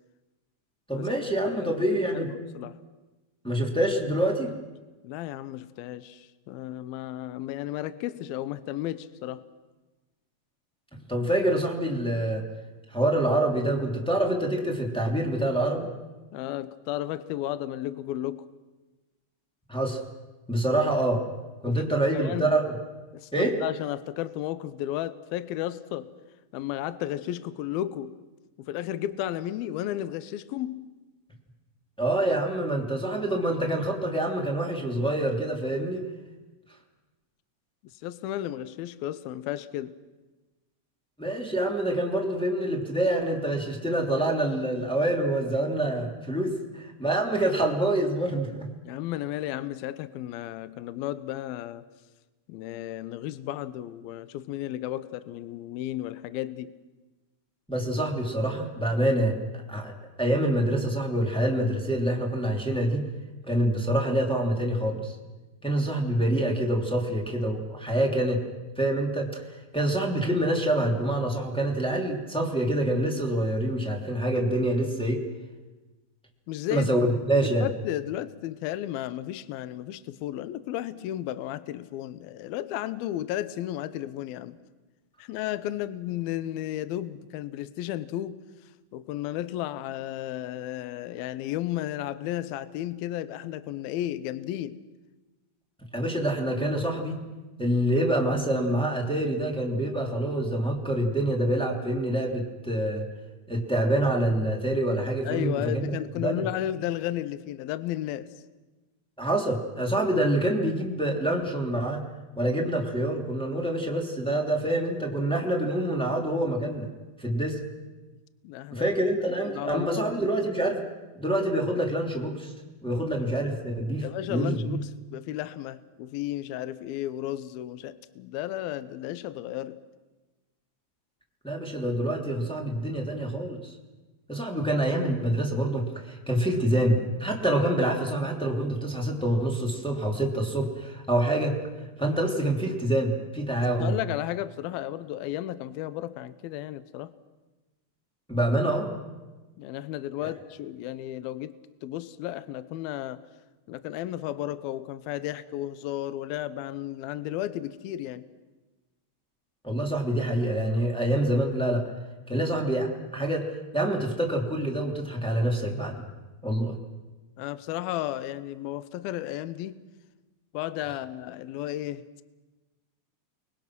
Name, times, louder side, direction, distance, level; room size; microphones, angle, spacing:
voice 1, 0.9-2.3 3.4-4.5 11.1-12.4 12.9-15.9 19.7-20.0 20.5-21.2 21.6-22.7 23.3-23.5 32.0-36.0 41.2-48.7 57.7-59.4 59.7-59.9 60.2-63.0 63.5-65.1 65.6-68.4 68.7-75.2 76.7-77.7 95.9-97.2 97.6-103.0 103.5-105.9 106.2-106.5 109.2-112.0 112.3-116.9 117.2-117.6 118.7-120.8 121.1-122.5 122.8-124.8 131.4-133.6 134.3-141.6 142.0-143.9 148.3-148.9 150.2-150.3 159.6-161.8 162.3-163.5 163.7-166.0 166.4-166.8, right 1 dB, ahead, 1.5 m, -26 dB
voice 2, 1.4-1.8 2.1-2.8 5.0-9.4 16.3-18.4 21.6-21.9 22.1-22.5 23.1-26.1 26.5-28.1 28.6-30.9 38.0-40.0 48.9-51.9 52.5-56.7 76.5-76.9 77.6-84.6 85.2-88.4 88.9-94.8 105.3-108.3 118.4-118.8 119.5-120.3 122.9-123.0 124.0-129.8 143.8-147.1 149.6-153.2 153.7-158.2 167.4-169.8 170.5-172.2, left 13 dB, 90° left, 2.1 m, -33 dB
29.5 x 23.0 x 6.2 m
omnidirectional pair, 5.6 m